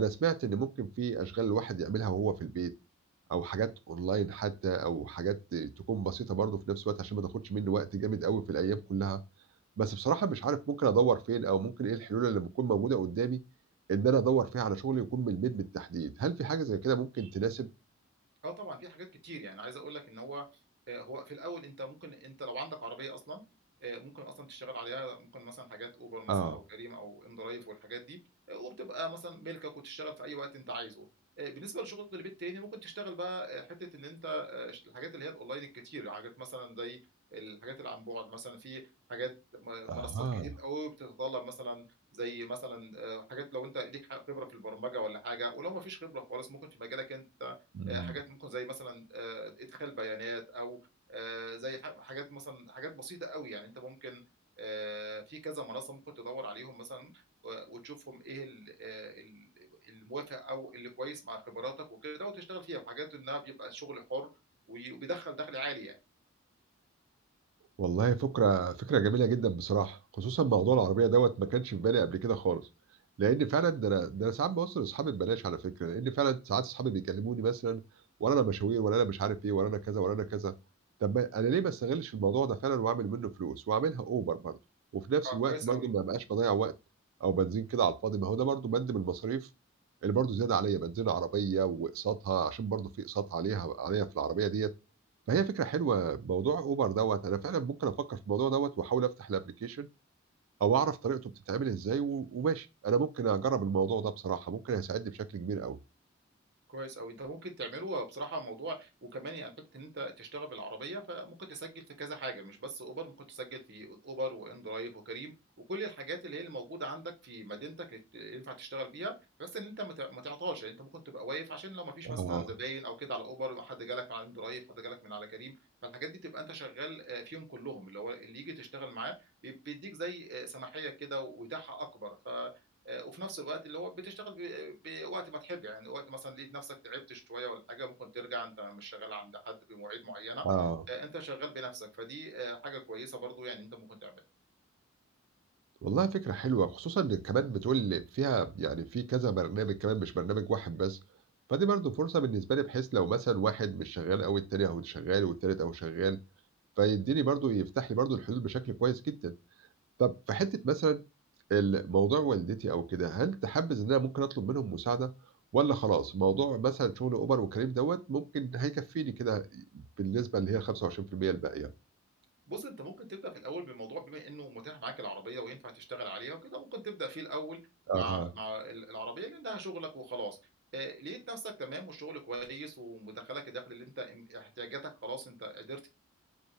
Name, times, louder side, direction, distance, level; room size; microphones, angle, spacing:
voice 1, 0.0-2.7 3.3-9.2 9.8-13.4 13.9-17.7 26.3-26.6 39.9-40.5 47.8-48.2 67.8-72.7 73.2-77.8 78.2-80.5 81.0-84.6 84.9-86.7 87.2-89.5 90.0-94.7 95.3-99.9 100.6-105.8 122.1-122.5 140.4-140.8 145.8-151.0 151.5-156.2 156.8-159.3 160.0-161.0 161.5-165.1 165.5-171.7 177.9-178.3, right 7 dB, 90° right, 0.3 m, -30 dB
voice 2, 18.4-20.4 20.9-23.4 23.8-28.2 28.5-31.0 31.4-37.0 37.3-38.8 39.1-41.8 42.1-47.5 47.8-50.8 51.1-54.2 54.6-57.1 57.4-64.3 64.7-66.0 81.5-81.7 85.2-85.9 106.7-115.3 115.7-119.1 119.4-125.5 125.8-129.1 129.4-132.5 132.8-140.5 140.9-144.2 172.5-177.6 177.9-180.4 180.7-185.9, right 2 dB, 60° right, 1.0 m, -41 dB
5.2 x 2.3 x 3.1 m
head